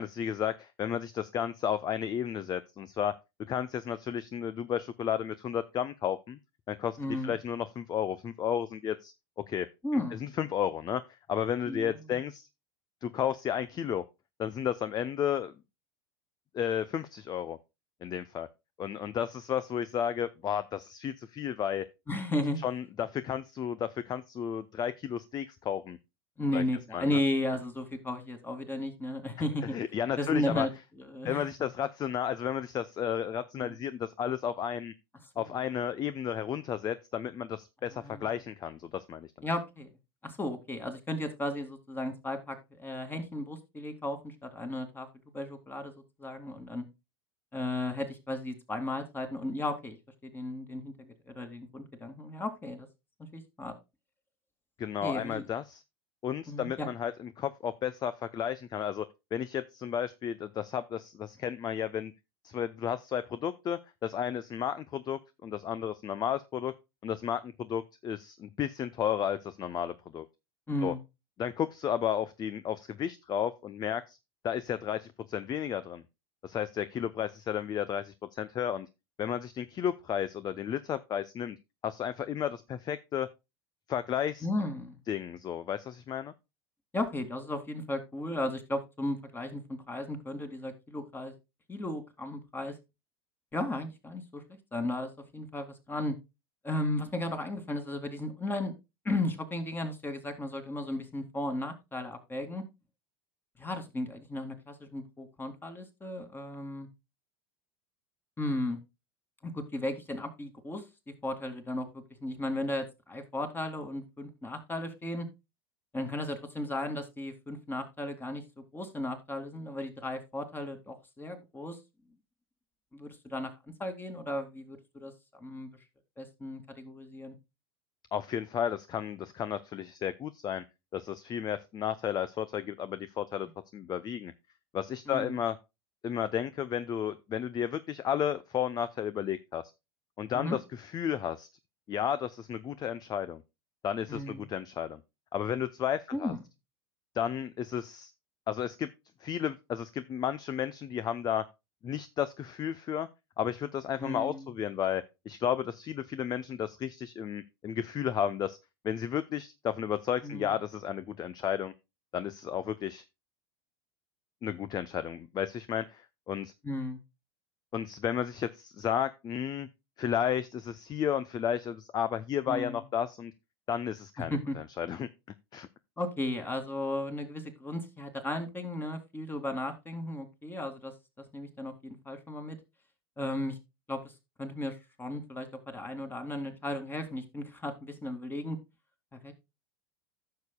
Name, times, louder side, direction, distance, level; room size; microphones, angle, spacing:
voice 1, 0.0-3.1 3.5-6.4 6.7-9.1 9.5-9.7 9.9-12.5 13.0-14.0 14.4-15.5 16.5-17.6 18.0-18.5 18.8-21.8 22.6-26.0 26.5-26.6 26.9-27.2 29.6-30.7 31.2-34.9 35.4-39.3 54.8-55.8 56.2-59.1 59.3-62.1 62.4-66.7 67.0-70.3 70.8-70.9 71.4-74.2 74.4-76.0 76.4-78.9 79.2-81.6 81.8-83.3 83.9-84.5 85.1-86.3 128.1-130.6 130.9-133.5 133.7-134.3 134.7-135.6 136.0-139.6 140.2-141.5 141.9-143.4 143.8-145.0 145.3-146.3 147.1-148.1 148.5-148.9 149.2-151.4 151.8-153.1 153.4-158.6 158.8-161.7 162.1-163.0 164.4-166.5 167.7-169.7 170.0-173.3 173.7-175.1 175.5-175.7, left 9 dB, 30° left, 0.6 m, -33 dB
voice 2, 7.0-7.3 9.8-10.2 11.7-12.0 22.1-22.6 26.4-29.8 30.2-30.7 31.0-31.5 33.6-33.8 35.4-35.5 37.9-38.3 39.4-39.9 40.2-45.1 45.3-45.9 46.2-46.9 47.5-50.0 50.2-52.9 53.3-53.7 55.0-55.4 56.5-56.9 70.7-71.0 84.4-85.0 86.9-91.3 91.7-92.8 93.5-96.2 96.6-98.7 99.0-102.6 103.6-106.9 108.4-108.8 109.4-110.9 111.2-115.3 115.9-121.8 122.9-123.5 123.8-125.7 126.2-127.3 135.1-135.4 140.3-140.6 144.1-144.5 146.1-146.4 154.0-154.5 160.2-160.5 166.6-167.0 172.5-172.8 174.3-174.6 176.0-182.6 183.2-183.6 183.9-184.1 184.4-188.6 189.1-189.3, left 1 dB, 15° left, 2.2 m, -35 dB
15.0 x 6.8 x 2.2 m
hypercardioid pair, 85°, 13 cm